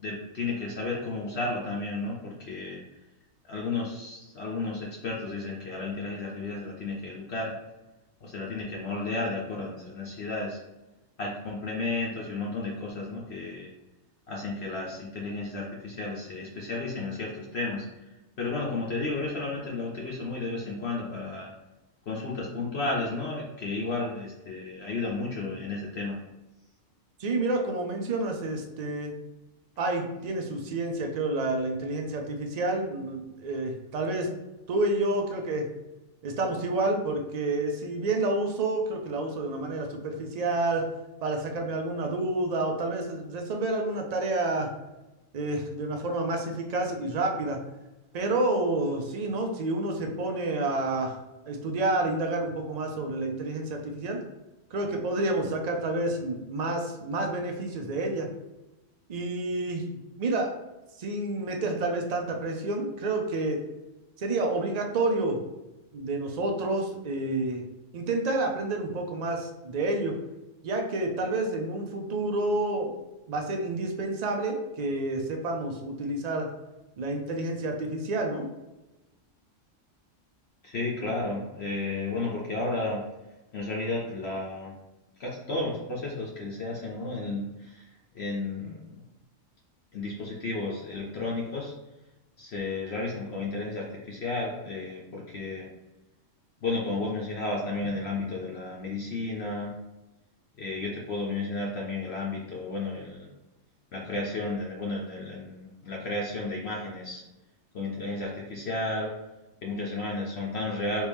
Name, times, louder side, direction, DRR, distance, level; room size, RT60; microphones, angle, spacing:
voice 1, 0.0-2.8 3.5-7.5 8.2-10.6 11.2-13.7 14.3-17.8 18.4-21.5 22.1-26.2 80.6-83.0 83.5-84.7 85.2-87.9 88.1-89.0 89.9-91.7 92.4-95.7 96.6-99.7 100.6-103.3 103.9-107.2 107.7-109.1 109.6-111.1, left 3 dB, 60° left, -3 dB, 0.9 m, -33 dB
voice 2, 27.2-29.1 29.8-34.3 34.7-35.7 36.2-40.8 41.2-44.7 45.3-47.6 48.1-51.2 51.5-54.2 54.7-58.3 59.1-59.9 60.2-60.5 61.0-63.6 64.2-65.4 65.9-67.6 67.9-70.1 70.6-72.9 73.3-76.5 77.0-78.5, right 2 dB, 50° right, 3 dB, 0.5 m, -29 dB
3.5 x 2.9 x 3.4 m, 1.0 s
omnidirectional pair, 1.4 m